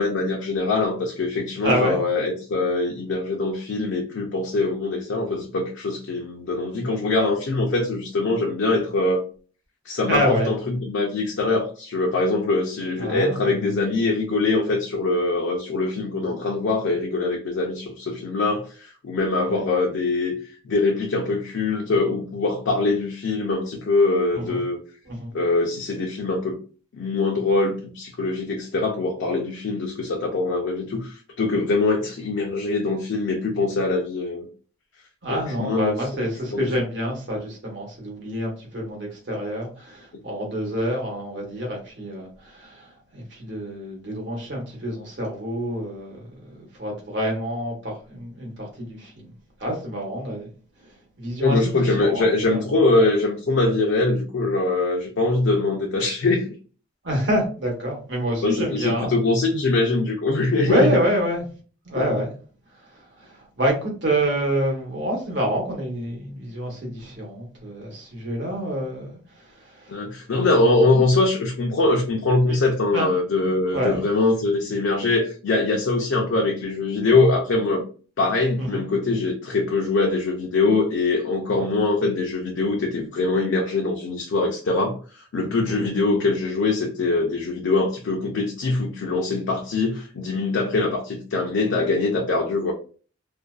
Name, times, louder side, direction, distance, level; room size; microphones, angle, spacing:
voice 1, 0.0-9.2 9.9-20.3 20.6-24.8 25.3-26.6 26.9-34.5 35.3-35.9 36.5-36.7 51.4-56.5 58.4-60.9 62.0-62.1 69.9-77.8 78.2-92.7, left 3 dB, 70° left, 0.4 m, -23 dB
voice 2, 1.6-2.0 10.1-10.5 13.0-13.7 19.5-19.6 24.3-24.6 25.1-25.3 35.2-46.2 46.5-49.3 49.6-50.5 51.2-52.8 57.0-59.1 60.6-61.4 61.8-62.3 62.9-69.2 69.6-69.9 70.9-71.1 72.5-72.6 72.9-73.1 73.7-74.0 78.6-78.8 81.6-81.7 85.6-85.9, equal, 60° right, 1.0 m, -27 dB
2.5 x 2.2 x 2.3 m
head